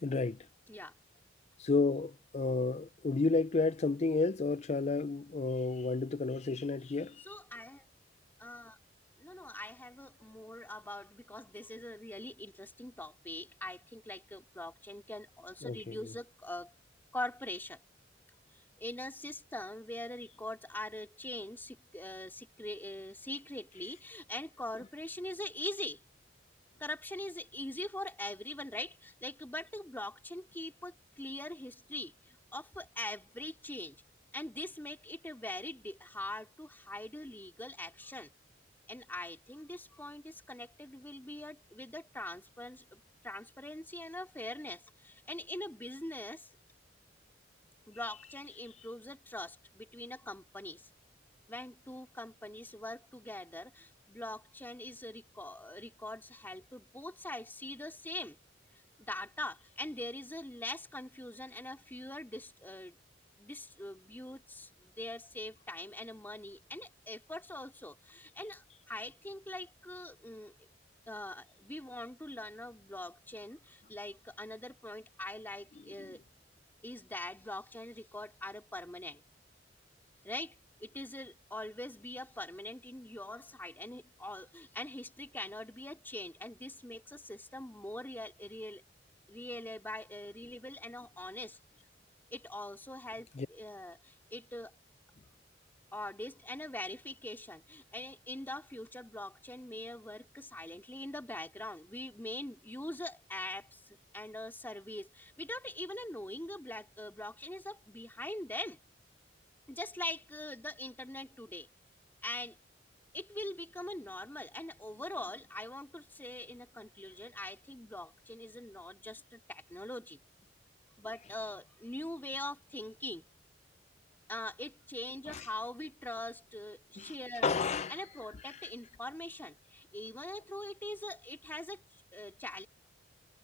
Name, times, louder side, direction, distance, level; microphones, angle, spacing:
voice 1, 0.0-0.4 1.6-7.3 15.6-16.1 93.4-93.5 125.3-125.4 127.0-127.1 127.4-128.0, left 3 dB, 40° left, 0.5 m, -31 dB
voice 2, 7.2-7.8 8.4-8.8 9.2-16.7 17.1-17.8 18.5-26.0 26.8-34.0 34.3-38.3 38.9-46.5 47.9-50.9 51.5-58.4 59.0-63.0 63.4-70.5 71.1-76.2 76.8-79.2 80.2-88.8 89.3-91.6 92.3-94.7 95.9-108.8 109.7-111.7 112.2-112.6 113.1-120.2 121.0-123.2 124.3-127.6 127.9-132.7, left 1 dB, 10° left, 3.3 m, -43 dB
head